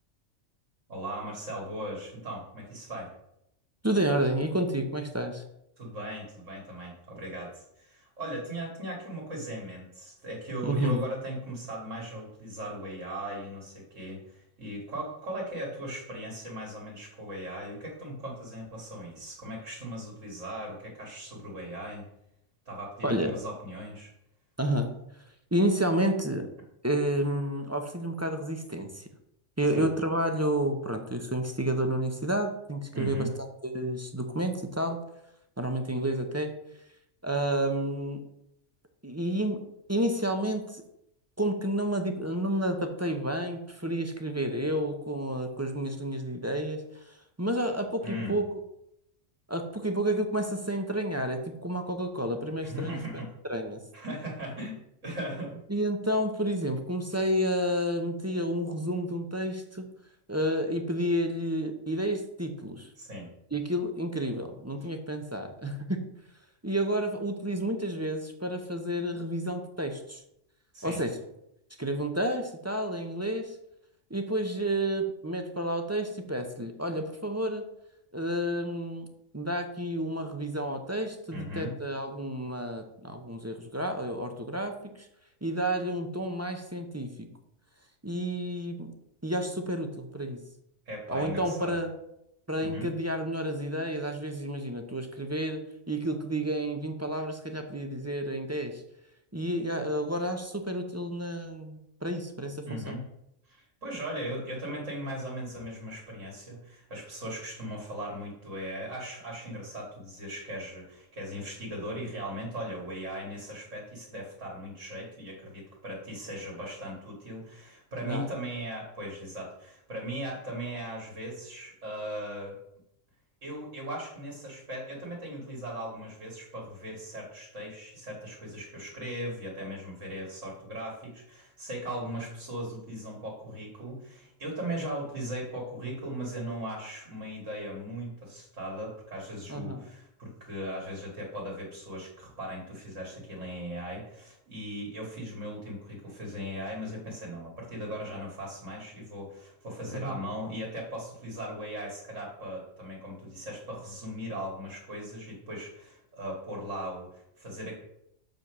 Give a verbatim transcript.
Olá, Marcelo, boas. Então, como é que isso vai? Tudo em ordem. E contigo, como é que estás? Tudo bem, tudo bem também, obrigado. Olha, tinha, tinha aqui uma coisa em mente, é que eu, eu agora Uhum. tenho começado mais a utilizar o A I e não sei quê, e qual, qual é que é a tua experiência mais ou menos com o A I? O que é que tu me contas em relação a isso? Como é que costumas utilizar? O que é que achas sobre o A I? Estava a pedir aqui umas Olha, opiniões. aham. Inicialmente, hum, ofereci-lhe um bocado de resistência. Eu, eu Sim. trabalho, pronto, eu sou investigador na universidade, tenho que escrever Uhum. bastantes documentos e tal, normalmente em inglês até. Hum, e inicialmente, como que não me, adi- não me adaptei bem, preferia escrever eu com, a- com as minhas linhas de ideias, mas a, a pouco e Hum. pouco. A pouco e pouco aquilo começa-se a entranhar. É tipo como a Coca-Cola. Primeiro estranha-se, depois entranha-se. E então, por exemplo, comecei a meter um resumo de um texto, eh, e pedia-lhe ideias de títulos. Sim. E aquilo, incrível, não tinha que pensar. E agora utilizo muitas vezes para fazer a revisão de textos. Ou Sim. seja, escrevo um texto e tal, em inglês, e depois eh, meto para lá o texto e peço-lhe: Olha, por favor, hum, dá aqui uma revisão ao texto, Uhum. detecta alguma, alguns erros gra- ortográficos e dá-lhe um tom mais científico. E, e acho super útil para isso. Epá, Ou então engraçado. para, para Uhum. encadear melhor as ideias, às vezes imagina, tu a escrever e aquilo que diga em vinte palavras, se calhar podia dizer em dez. E ah, agora acho super útil na, para isso, para essa Uhum. função. Pois olha, eu, eu também tenho mais ou menos a mesma experiência. As pessoas costumam falar muito, é, acho, acho engraçado tu dizeres que és, que és investigador e realmente, olha, o A I nesse aspecto isso deve dar muito jeito e acredito que para ti seja bastante útil. Para mim Claro. também é, pois, exato. Para mim é, também é às vezes. ah, eu, eu acho que nesse aspecto, eu também tenho utilizado algumas vezes para rever certos textos e certas coisas que eu escrevo e até mesmo ver erros ortográficos. Sei que algumas pessoas utilizam para o currículo. Eu também já utilizei para o currículo, mas eu não acho uma ideia muito acertada, porque às vezes o, Aham. porque às vezes até pode haver pessoas que reparem que tu fizeste aquilo em A I. E eu fiz o meu último currículo fez em A I, mas eu pensei, não, a partir de agora já não faço mais e vou, vou fazer à Aham. mão e até posso utilizar o A I se calhar para, também como tu disseste, para resumir algumas coisas e depois ah, pôr lá, o- fazer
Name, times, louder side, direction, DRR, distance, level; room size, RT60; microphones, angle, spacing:
voice 1, 0.9-3.1 5.8-22.0 22.7-24.1 29.7-29.9 32.9-33.3 48.0-48.4 52.6-53.3 53.9-55.6 63.0-63.3 70.7-71.0 81.3-81.7 90.9-91.8 92.6-92.9 102.7-103.0 103.5-122.5 123.4-157.7, equal, 80° right, -2 dB, 2.7 m, -38 dB
voice 2, 3.8-5.4 10.6-11.1 23.0-23.3 24.6-24.9 25.5-26.5 26.8-29.1 29.6-33.3 33.6-35.0 35.6-36.5 37.2-38.2 39.0-39.6 39.9-40.8 41.4-48.4 49.5-53.0 53.5-53.8 55.7-59.9 60.3-62.9 63.5-66.0 66.6-70.2 70.8-71.2 71.8-73.6 74.1-77.6 78.1-79.1 79.3-85.1 85.4-87.1 88.0-88.9 89.2-90.4 91.1-91.9 92.5-95.6 95.9-98.8 99.3-103.0 118.0-118.3 139.5-139.8 149.9-150.2, right 1 dB, 15° right, 5 dB, 0.7 m, -30 dB
6.9 x 5.2 x 6.2 m, 0.79 s
omnidirectional pair, 1.3 m